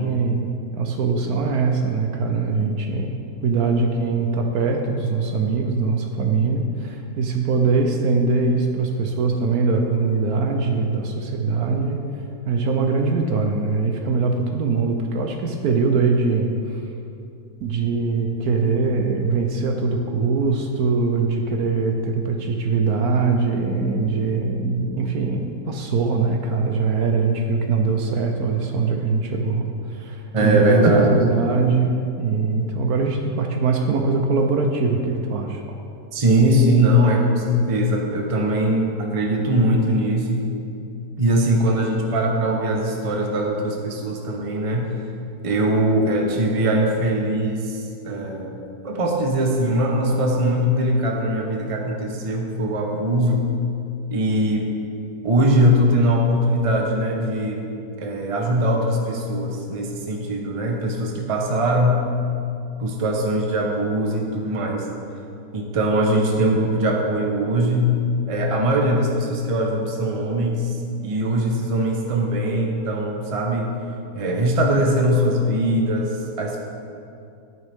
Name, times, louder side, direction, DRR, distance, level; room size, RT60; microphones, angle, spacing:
voice 1, 0.0-0.5 0.7-3.1 3.4-16.8 17.6-30.8 31.1-35.6, right 4 dB, 65° right, 3 dB, 1.2 m, -22 dB
voice 2, 30.3-31.2 36.1-40.5 41.2-44.9 45.4-48.6 48.8-53.5 54.1-54.7 55.2-57.7 58.0-62.0 62.8-64.9 65.5-67.9 68.3-70.7 71.0-73.7 74.1-76.6, right 1 dB, 25° right, 0 dB, 0.8 m, -21 dB
11.0 x 9.1 x 3.5 m, 2.6 s
omnidirectional pair, 1.8 m